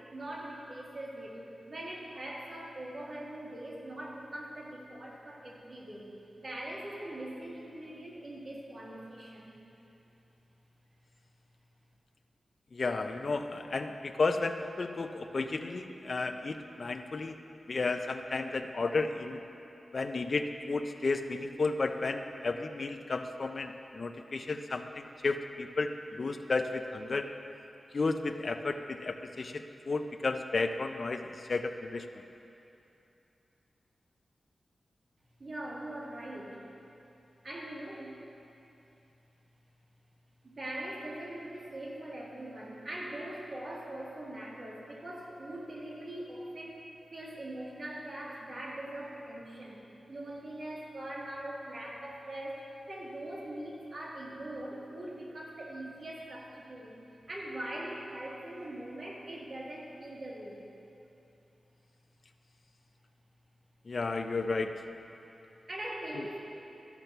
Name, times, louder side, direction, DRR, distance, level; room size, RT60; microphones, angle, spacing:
voice 1, 0.1-6.1 6.4-9.6 35.4-36.6 37.4-38.1 40.4-46.8 47.1-49.8 50.1-57.0 57.3-60.6 65.4-66.4, right 1 dB, 45° right, -4 dB, 2.0 m, -42 dB
voice 2, 12.7-17.4 17.7-19.4 19.9-27.3 27.9-32.2 63.9-64.7 66.1-66.2, left 3 dB, 50° left, 7 dB, 0.5 m, -33 dB
13.5 x 5.9 x 6.7 m, 2.8 s
wide cardioid pair, 120°, 0 cm